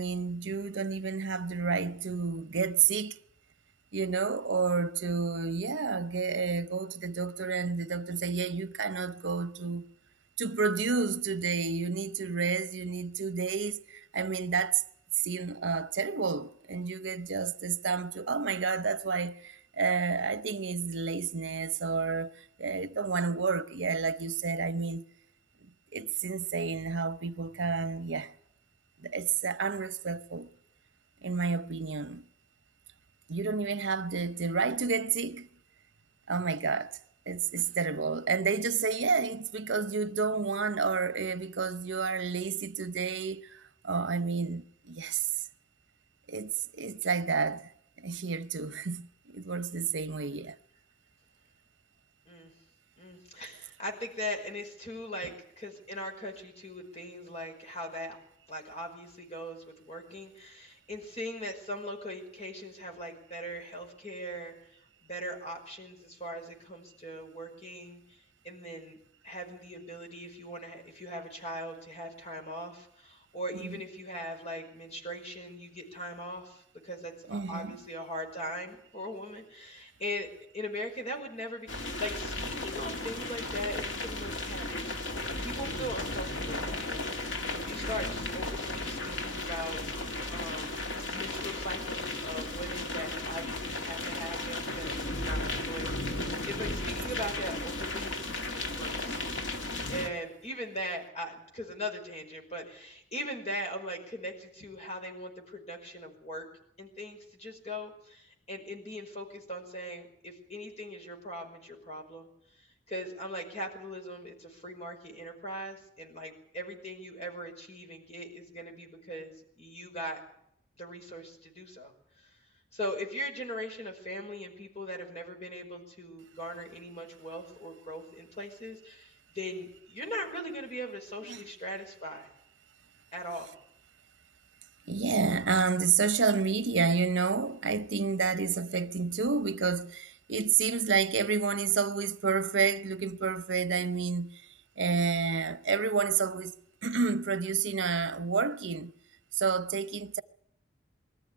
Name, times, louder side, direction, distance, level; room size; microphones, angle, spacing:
voice 1, 0.0-3.2 3.9-9.9 10.4-14.8 15.2-22.3 22.6-25.0 25.9-28.3 29.0-30.5 31.2-32.2 33.3-35.5 36.3-37.0 37.3-45.3 46.3-47.7 48.0-50.6 73.6-73.7 77.3-77.8 98.6-98.8 131.3-131.4 134.9-144.4 144.8-148.9 149.3-150.2, right 5 dB, 75° right, 0.8 m, -30 dB
voice 2, 53.0-58.2 58.5-64.5 65.0-69.0 69.2-80.3 80.5-84.9 85.4-89.8 90.3-90.8 91.1-99.2 99.9-106.5 106.8-112.3 112.6-120.2 120.8-122.3 122.7-132.3 133.1-133.5, equal, 35° left, 5.2 m, -40 dB
sound 1, 81.7-100.1, left 2 dB, 90° left, 2.6 m, -35 dB
23.5 x 13.5 x 9.8 m
head